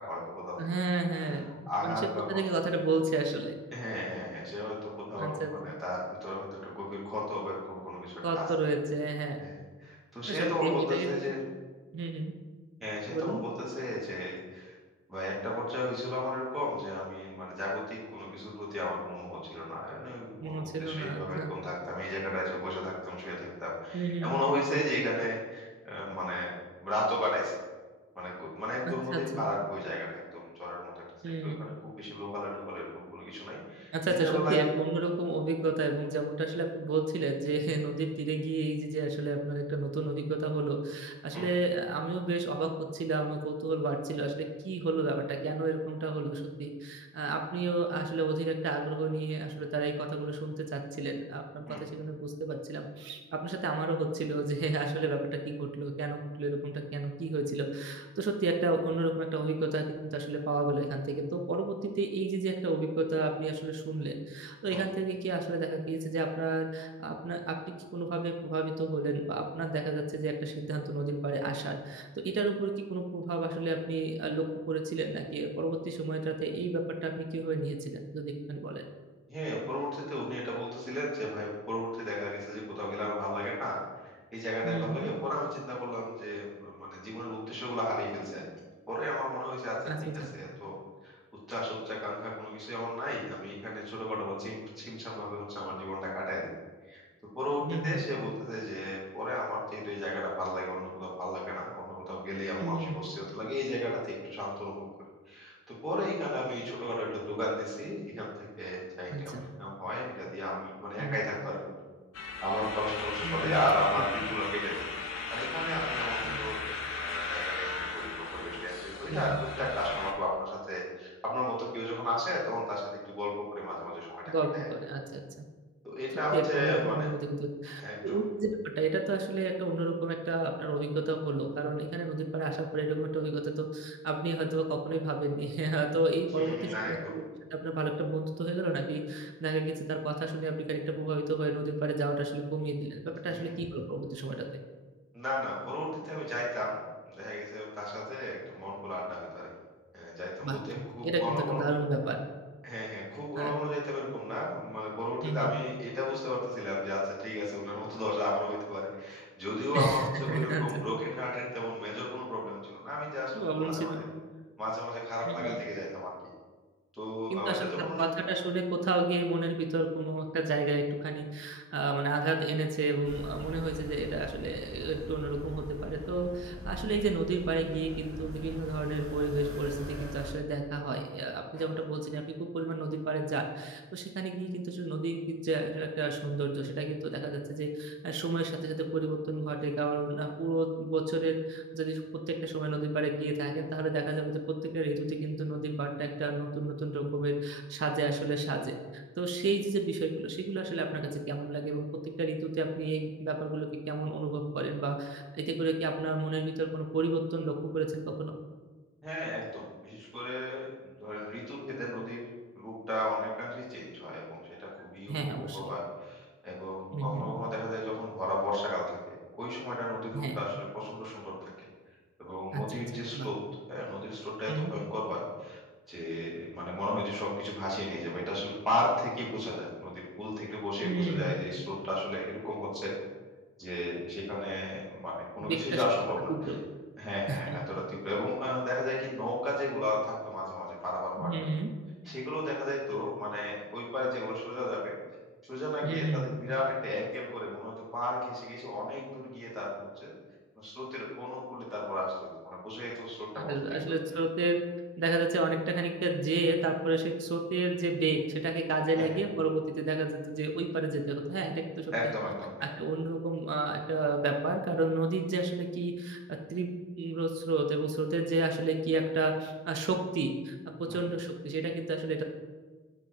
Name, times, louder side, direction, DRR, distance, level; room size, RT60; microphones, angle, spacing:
voice 1, 0.0-0.6 1.7-2.2 3.7-8.4 9.4-11.4 12.8-14.8 15.1-26.5 26.8-27.5 28.1-31.0 31.4-34.6 41.3-41.5 51.7-51.8 64.7-64.8 79.3-88.4 88.9-89.8 90.3-90.8 91.0-91.2 91.5-96.5 96.9-97.0 97.3-104.8 105.3-111.8 112.4-114.8 115.3-124.2 124.5-124.7 125.8-127.1 127.6-128.2 136.4-137.1 143.3-143.5 145.1-146.8 147.1-149.5 149.9-151.6 152.6-164.1 164.6-166.1 167.0-168.0 181.6-181.7 209.0-212.2 212.5-221.7 222.2-223.4 223.7-225.6 225.9-232.9 233.6-236.5 237.0-241.3 242.0-244.9 245.5-250.1 250.6-253.8 259.0-259.1 261.9-262.7 270.8-271.0, left 1 dB, ahead, -8 dB, 1.0 m, -35 dB
voice 2, 0.6-1.5 1.8-2.0 2.3-3.5 5.2-5.8 8.2-9.4 10.3-11.2 11.9-12.3 13.1-13.4 20.4-21.5 23.9-24.3 28.8-29.4 31.2-31.6 33.9-67.5 67.9-78.8 84.6-85.1 89.9-90.3 97.6-98.0 102.6-103.0 109.1-109.4 111.0-111.2 113.2-113.7 116.2-116.4 119.1-119.4 124.3-125.5 126.3-128.5 128.8-137.2 137.5-144.5 150.4-150.6 151.0-152.2 153.4-153.5 155.2-155.5 159.7-161.0 163.3-164.0 165.3-165.6 167.3-192.0 192.3-201.9 202.2-208.3 215.1-215.6 216.9-217.3 220.1-220.4 222.5-222.6 223.1-223.3 224.5-224.7 230.8-231.4 235.4-235.8 236.3-236.6 237.3-237.6 241.2-241.7 245.8-246.3 253.3-254.6 255.0-262.1 262.6-266.2 266.5-272.2, right 3 dB, 55° right, 5 dB, 0.3 m, -32 dB
sound 1, 112.1-120.1, left 4 dB, 75° left, 0.5 m, -36 dB
sound 2, 173.0-180.3, equal, 75° right, 1.2 m, -42 dB
4.4 x 2.5 x 3.8 m, 1.3 s
head